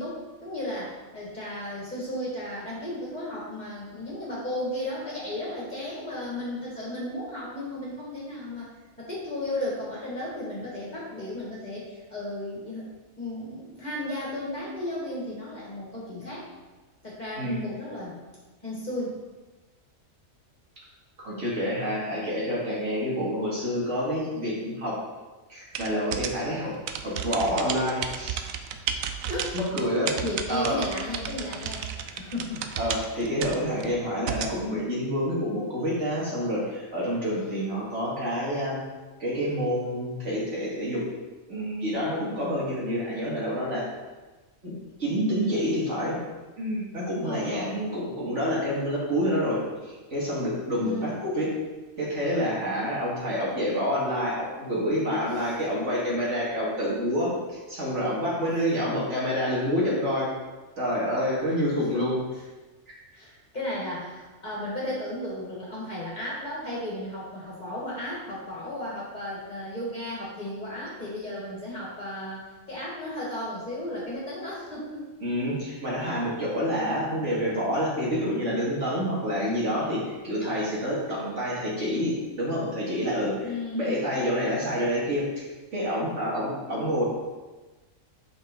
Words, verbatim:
Đúng, giống như là, ờ, trà xui xui trà đăng ký một cái khóa học mà giống như bà cô kia đó, bà dạy rất là chán và mình thật sự mình muốn học nhưng mà mình không thể nào mà mà tiếp thu vô được. Còn ở trên lớp thì mình có thể phát biểu, mình có thể, ờ, ừm, tham gia tương tác với giáo viên thì nó lại một câu chuyện khác. Thật ra Ừm. cũng rất là hên xui. Còn chưa kể Hà, Hải kể cho Toàn nghe cái vụ hồi xưa có cái việc học mà là một cái Hải học học võ online. Mắc cười lắm. Ờ. Ờ, thì cái đợt thằng em Hải là nó cũng bị dính vướng cái vụ một Covid á, xong rồi ở trong trường thì nó có cái cái cái môn thể thể thể dục um, gì đó, nó cũng có bao nhiêu, hình như là Hải nhớ là đâu đó là chín tín chỉ thì phải. Ừ, nó cũng là dạng cũng cũng đó là cái lớp cuối đó rồi, cái xong được đùng phát Covid, cái thế là hả ông thầy ông dạy võ online, ông gửi bài online, cái ông quay camera cái ông tự múa, xong rồi ông bắt mấy đứa nhỏ bật camera lên múa cho coi. Trời ơi nó như khùng luôn. Cái này là à, mình có thể tưởng tượng là ông thầy là áp đó, thay vì mình học học võ qua áp, học võ qua học uh, yoga, học thiền qua áp, thì bây giờ mình sẽ học uh, cái áp nó hơi to một xíu là cái máy tính đó. Ừ, mà nó hài một chỗ là vấn đề về võ là khi ví dụ như là đứng tấn hoặc là gì đó thì kiểu thầy sẽ tới tận tay thầy chỉ, đúng không, thầy chỉ là ừ, ừ. bẻ tay chỗ này là sai chỗ này kia, cái ổng ổng ổng ngồi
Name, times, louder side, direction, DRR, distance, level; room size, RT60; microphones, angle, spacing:
voice 1, 0.0-8.7 9.0-12.9 13.2-16.5 17.0-18.2 18.6-19.2 29.3-29.5 30.2-32.6 33.0-33.3 37.2-37.9 47.2-47.9 50.7-51.2 61.5-62.1 63.1-75.1 83.4-84.0, left 1 dB, 30° left, -5 dB, 2.0 m, -34 dB
voice 2, 17.4-17.7 21.2-25.0 25.5-26.7 27.0-28.4 29.5-30.1 30.5-30.8 32.8-38.8 39.2-41.0 41.5-43.9 44.6-46.2 46.6-51.5 52.0-60.3 60.8-62.2 75.2-85.5 85.7-87.0, equal, 60° right, -6 dB, 2.4 m, -28 dB
sound 1, 25.7-34.6, right 8 dB, 75° right, 1.0 m, -33 dB
7.5 x 5.9 x 3.8 m, 1.2 s
omnidirectional pair, 1.4 m